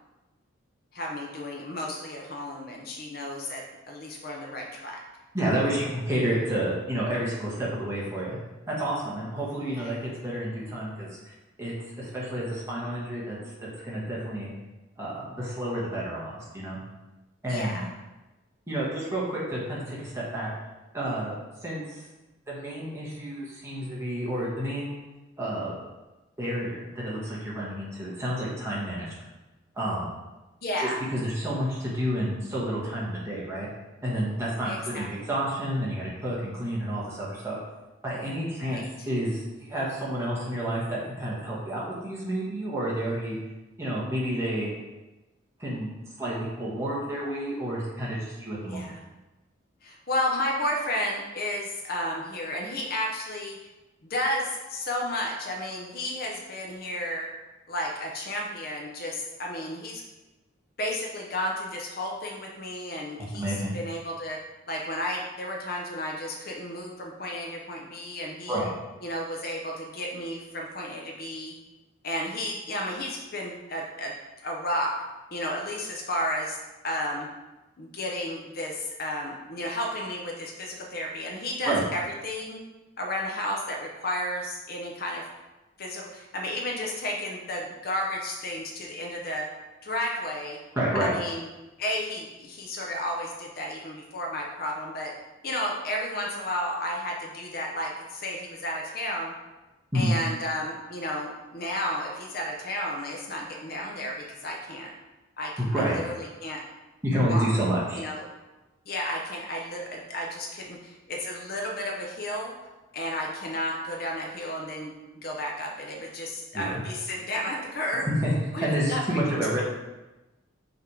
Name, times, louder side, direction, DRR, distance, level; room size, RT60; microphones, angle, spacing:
voice 1, 0.9-5.0 9.7-9.9 17.5-17.9 30.6-31.0 34.6-35.1 38.6-39.1 48.6-49.0 49.8-53.6 54.1-57.3 57.7-60.0 60.8-64.4 64.7-68.6 69.0-71.5 72.0-74.1 74.4-75.0 75.3-76.6 76.8-77.3 77.8-82.6 83.0-85.2 85.8-89.5 89.8-90.6 90.9-91.5 91.8-95.1 95.4-99.3 99.9-104.9 105.4-106.6 107.3-107.5 107.9-108.2 108.9-112.5 112.9-118.1 118.5-119.2, left 1 dB, 50° left, 0 dB, 0.7 m, -32 dB
voice 2, 5.3-8.4 8.7-11.3 11.6-14.5 15.0-16.8 17.4-17.9 18.7-20.5 20.9-21.4 21.6-22.0 22.5-25.0 25.4-25.7 26.4-29.1 29.7-30.1 30.8-33.7 34.0-37.6 38.0-43.4 43.8-44.7 45.6-48.9 63.3-63.7 68.5-68.7 81.6-81.8 90.7-91.1 99.9-100.1 105.6-106.0 107.0-108.0 116.5-116.8 118.1-118.3 118.6-119.6, right 1 dB, 15° right, -6 dB, 1.5 m, -30 dB
5.8 x 3.5 x 4.8 m, 1.1 s
head